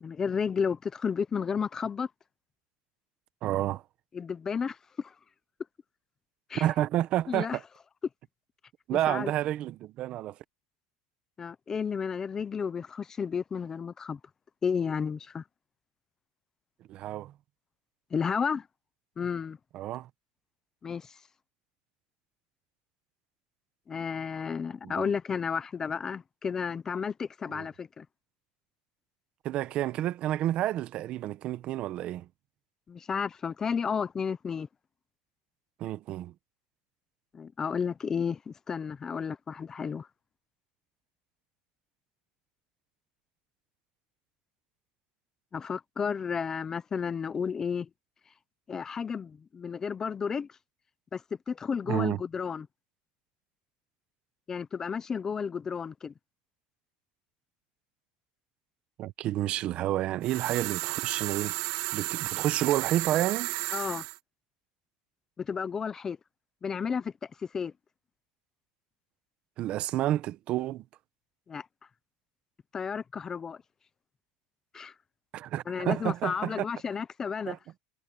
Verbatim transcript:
من غير رجل وبتدخل بيوت من غير ما تخبط. اه. الدبانة. لا لا، مش عارف. عندها رجل الدبانة على فكرة. آه، ايه اللي من غير رجل وبيخش البيوت من غير ما تخبط؟ ايه يعني مش فاهم. الهوا. الهوا. امم اه. ماشي. آه، اقول لك انا واحدة بقى كده، انت عمال تكسب على فكرة. كده كام كده؟ انا كنت متعادل تقريبا اتنين اتنين ولا ايه؟ مش عارفة، متهيألي اه اتنين اتنين. اتنين اتنين. اقول لك ايه، استنى اقول لك واحدة حلوة. افكر. آه، مثلا نقول ايه. آه، حاجة ب- من غير برضو رجل، بس بتدخل جوه مم. الجدران. يعني بتبقى ماشية جوه الجدران كده. اكيد مش الهوا، يعني ايه الحاجة اللي بتخش ما بين بت... بتخش جوه الحيطة يعني؟ اه، بتبقى جوه الحيطة. بنعملها في التأسيسات. الاسمنت، الطوب. لا. التيار الكهربائي. انا لازم اصعب لك بقى عشان اكسب انا.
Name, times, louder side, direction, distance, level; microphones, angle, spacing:
voice 1, 0.0-2.1 4.1-5.1 6.5-6.7 7.3-7.6 8.9-9.3 11.4-14.2 14.6-15.4 18.1-18.7 19.2-19.6 20.8-21.2 23.9-28.0 32.9-34.7 37.3-40.1 45.5-47.9 48.7-50.5 51.1-51.2 51.5-52.7 54.5-56.1 63.7-64.0 65.4-66.2 66.6-67.1 67.5-67.7 71.5-71.7 72.7-73.6 74.7-74.9 75.7-77.6, left 6 dB, 15° left, 0.5 m, -32 dB
voice 2, 3.4-3.8 6.5-7.6 8.9-10.4 16.9-17.3 19.7-20.1 24.8-25.1 27.5-27.7 29.4-32.3 35.8-36.3 51.9-52.2 59.0-61.6 61.9-63.5 69.6-70.8 75.3-76.6 77.5-77.6, right 13 dB, 35° right, 0.7 m, -30 dB
sound 1, 60.2-64.2, right 20 dB, 60° right, 1.4 m, -33 dB
cardioid pair, 170°, 3 cm